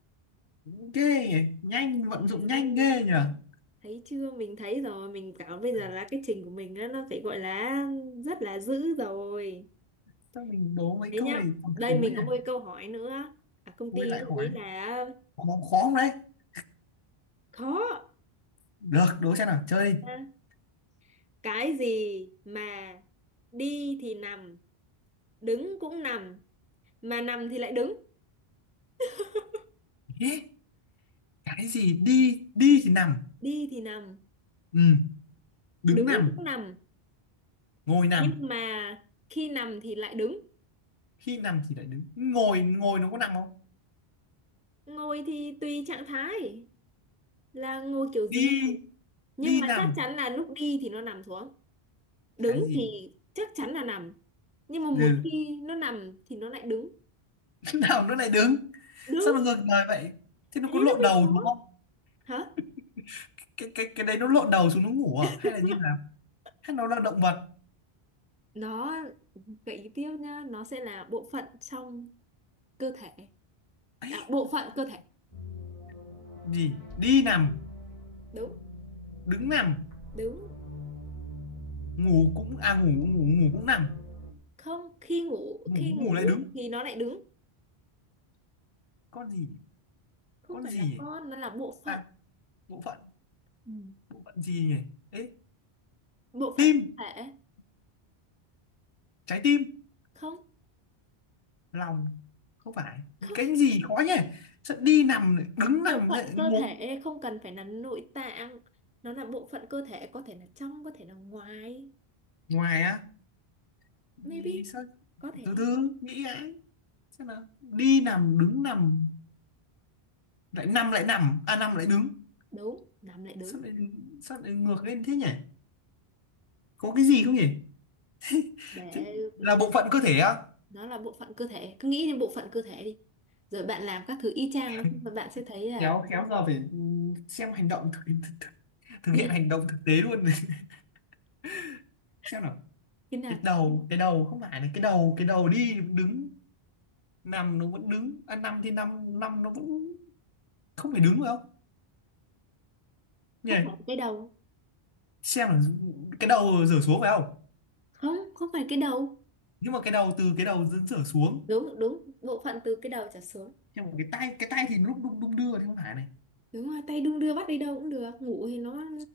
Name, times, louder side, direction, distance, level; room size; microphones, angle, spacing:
voice 1, 0.7-3.4 10.3-12.3 13.9-14.6 15.4-16.2 18.8-20.1 30.2-30.4 31.5-33.2 34.7-35.1 35.8-36.3 37.9-38.4 41.3-43.5 48.3-48.8 49.4-50.0 52.5-52.8 54.9-55.2 57.6-58.6 59.0-60.2 60.5-61.5 63.1-63.3 63.6-66.0 66.6-67.4 74.0-74.2 76.4-77.6 79.3-79.8 82.0-84.0 85.7-86.4 89.1-89.6 90.5-91.0 91.9-92.0 92.7-93.0 94.1-94.9 95.1-95.3 96.6-96.9 99.3-99.7 101.7-102.2 102.7-106.6 112.5-113.0 114.2-114.9 115.4-116.6 117.2-119.2 120.5-122.1 123.5-125.4 126.8-127.6 128.2-130.4 134.7-134.9 135.8-138.5 138.9-140.7 141.4-141.8 142.3-142.6 143.3-146.3 147.2-150.0 150.8-151.4 153.4-153.7 155.2-157.3 159.6-161.4 163.8-166.1, left 5 dB, 65° left, 1.3 m, -26 dB
voice 2, 2.1-2.9 3.8-9.7 11.1-11.5 11.8-13.3 13.7-15.2 17.5-18.1 20.0-20.3 21.4-23.0 23.5-24.6 25.4-26.4 27.0-28.0 29.0-29.7 33.4-34.2 35.9-36.8 38.2-39.0 39.3-40.4 44.9-46.7 47.5-48.5 49.4-51.5 52.4-54.1 54.7-56.9 59.1-59.4 60.7-61.5 62.3-62.5 65.2-65.8 68.5-72.1 72.8-73.3 74.1-75.0 78.3-78.6 80.1-80.5 84.6-87.2 90.5-92.0 93.7-93.9 96.3-96.7 97.0-97.4 100.2-100.4 103.2-103.5 105.9-108.6 109.0-111.9 114.2-114.7 115.2-115.6 122.5-123.6 128.7-129.6 130.7-133.0 133.5-136.0 139.1-139.3 142.2-142.3 143.1-143.4 153.5-154.3 157.9-159.1 161.5-163.5 166.5-169.1, equal, 10° right, 0.4 m, -34 dB
sound 1, 75.3-84.3, right 1 dB, 30° left, 3.9 m, -42 dB
20.5 x 7.1 x 6.1 m
omnidirectional pair, 1.0 m